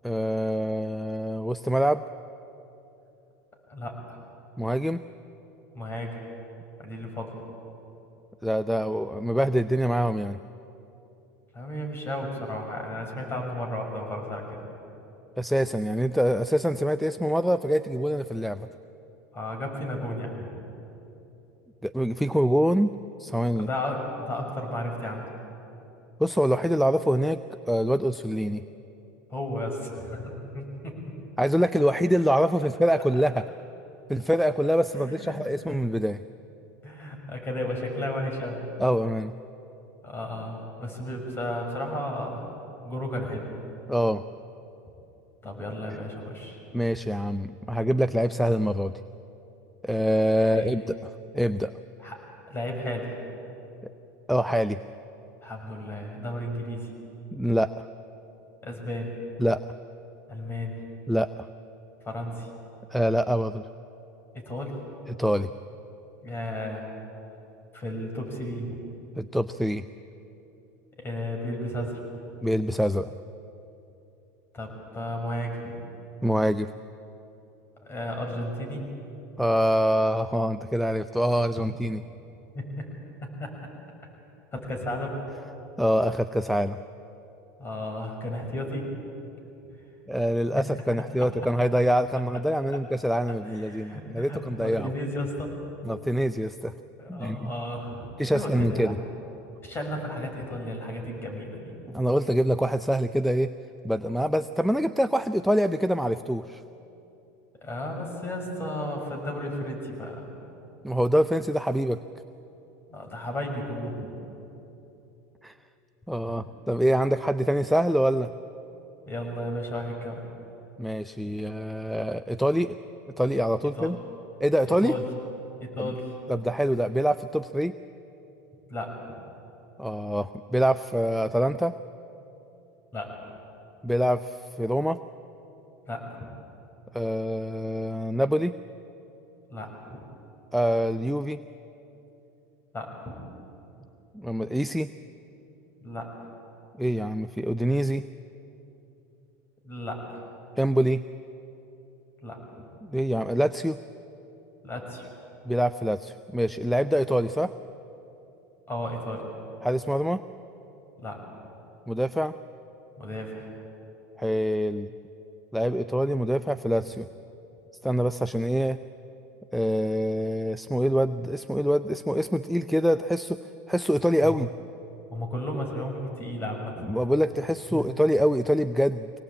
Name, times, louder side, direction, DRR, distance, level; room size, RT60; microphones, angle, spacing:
voice 1, 0.0-2.0 4.6-5.0 8.4-10.4 15.4-18.7 21.8-22.9 23.2-23.7 26.2-27.4 27.7-28.6 31.4-33.4 34.1-36.2 38.8-39.3 43.9-44.2 46.7-48.9 49.8-51.0 51.3-51.7 54.3-54.8 57.3-57.8 59.4-59.6 61.1-61.3 62.9-63.7 65.1-65.5 69.2-69.8 72.4-73.1 76.2-76.7 79.4-82.0 85.8-86.8 90.1-94.9 95.8-96.7 97.1-97.5 98.2-99.0 101.9-103.5 103.8-106.6 110.8-112.0 115.4-115.5 116.1-118.3 120.8-122.8 123.2-124.0 124.4-124.9 125.8-125.9 126.3-127.7 129.8-131.7 133.8-135.0 136.9-138.5 140.5-141.4 144.1-144.9 146.8-148.0 150.6-151.0 152.8-153.8 155.5-157.5 159.6-160.2 161.9-162.3 164.2-164.9 165.5-167.1 167.8-168.8 169.5-173.4 173.7-174.5 176.8-179.1, equal, ahead, 10 dB, 0.5 m, -25 dB
voice 2, 3.7-4.2 5.7-6.2 6.8-7.3 11.5-14.4 19.3-20.5 23.5-25.3 29.3-30.9 34.9-35.3 36.8-38.6 40.0-42.4 42.8-43.5 45.4-46.6 50.4-50.7 52.0-52.2 52.5-53.1 55.4-56.9 58.6-59.1 60.3-60.8 62.0-62.5 64.3-64.7 66.2-66.8 67.7-68.8 71.0-72.0 74.5-75.7 77.8-78.8 82.5-82.9 83.4-83.5 84.5-85.2 87.6-88.9 90.5-90.6 93.4-95.5 97.0-98.9 99.6-101.7 107.6-110.3 112.9-114.1 119.0-120.2 123.6-123.9 124.8-125.0 125.6-126.1 128.7-128.9 132.9-133.3 135.9-136.0 139.5-139.7 142.7-143.1 145.8-146.1 149.6-150.2 152.2-152.4 154.6-155.1 158.7-159.2 161.0-161.2 163.0-163.5 174.2-174.3 175.1-177.0 177.7-177.8, left 1 dB, 25° left, 2 dB, 6.3 m, -33 dB
24.5 x 18.5 x 8.8 m, 2.9 s
hypercardioid pair, 100°, 9 cm